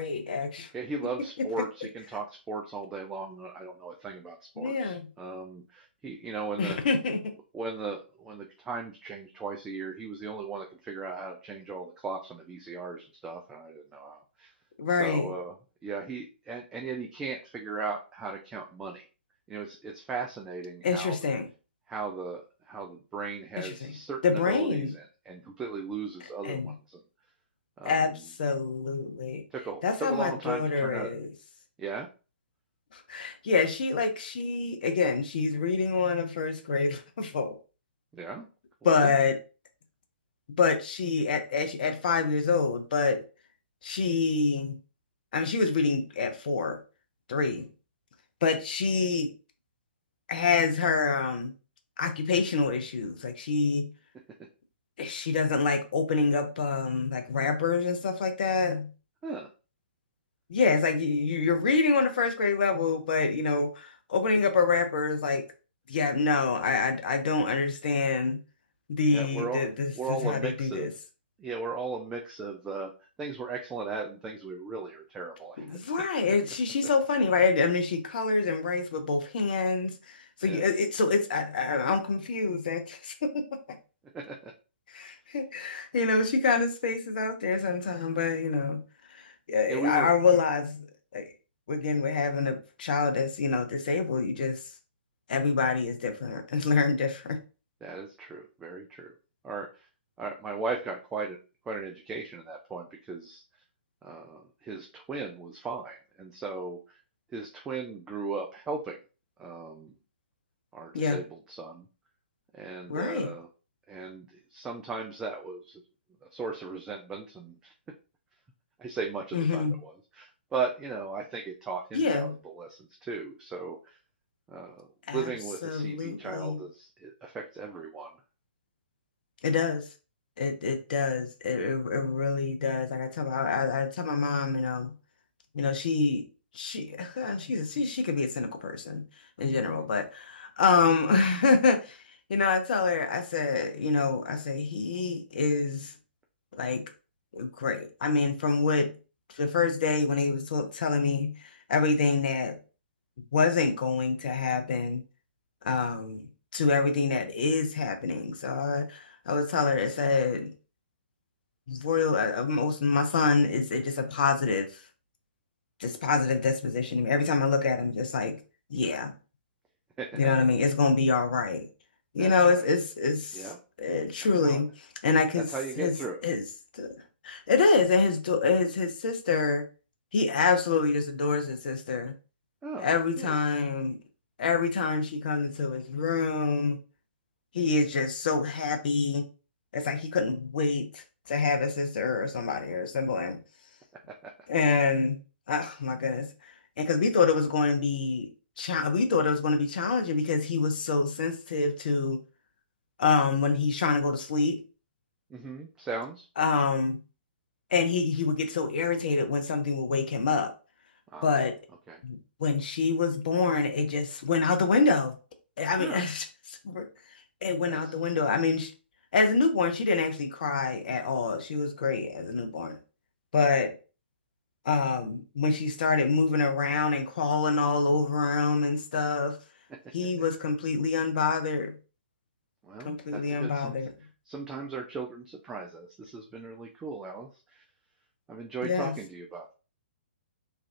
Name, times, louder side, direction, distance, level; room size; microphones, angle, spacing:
voice 1, 0.0-0.7 4.6-5.1 6.6-7.3 14.8-15.3 20.8-21.5 23.6-23.9 24.2-24.9 26.4-26.7 27.8-29.4 29.8-31.3 32.9-37.6 38.8-39.3 40.6-43.2 43.8-44.8 45.3-46.8 47.3-47.7 48.4-49.3 50.3-51.5 52.0-53.9 55.0-58.9 60.5-65.4 65.9-68.4 68.9-70.9 75.6-83.5 84.9-88.8 89.1-90.9 91.1-91.3 91.7-94.6 95.3-97.4 110.9-111.2 112.9-113.3 119.3-119.8 121.9-122.3 125.1-125.3 125.6-126.6 129.4-129.9 130.4-134.9 135.5-136.2 136.5-139.0 139.4-142.0 142.3-145.9 146.5-146.8 147.3-148.9 149.3-152.6 153.3-155.0 155.6-160.5 161.7-164.8 165.8-168.4 168.7-169.1 170.1-171.7 172.1-173.5 173.8-174.7 175.0-175.5 175.8-175.9 176.2-176.4 176.7-176.9 177.2-179.7 180.1-182.1 182.8-184.0 184.4-186.8 187.5-189.3 189.7-193.4 194.5-195.2 195.5-198.3 198.6-202.2 203.0-204.6 206.4-207.0 207.7-210.5 211.2-211.6 212.0-215.2 215.6-216.9 217.4-218.7 219.1-222.8 223.3-223.7 224.6-229.4 229.9-231.8 232.8-233.9 238.6-238.9, left 4 dB, 50° left, 0.6 m, -26 dB
voice 2, 0.7-6.8 7.5-14.5 14.9-15.5 15.8-19.0 19.5-21.2 21.9-27.0 27.8-28.2 29.5-31.1 31.8-32.1 38.1-38.5 38.8-39.1 47.5-47.6 59.2-59.5 69.1-69.7 70.0-70.9 71.4-72.9 73.2-75.9 80.4-80.7 84.0-84.5 89.7-90.4 97.8-99.1 99.4-99.9 100.2-101.4 101.7-103.4 104.0-107.0 107.3-109.0 109.4-110.0 110.7-111.9 112.5-113.5 113.9-115.8 116.3-117.7 118.8-124.0 124.5-128.1 139.7-139.9 170.0-170.3 172.2-172.7 173.3-173.6 174.4-174.6 175.4-176.2 182.6-182.9 183.2-183.3 194.2-194.3 205.3-206.3 211.1-211.3 211.9-212.0 215.8-216.0 217.6-217.9 232.6-233.8 234.3-237.6 238.3-239.5, right 4 dB, 10° right, 0.4 m, -37 dB
3.3 x 2.3 x 2.6 m
figure-of-eight pair, 120°, 6 cm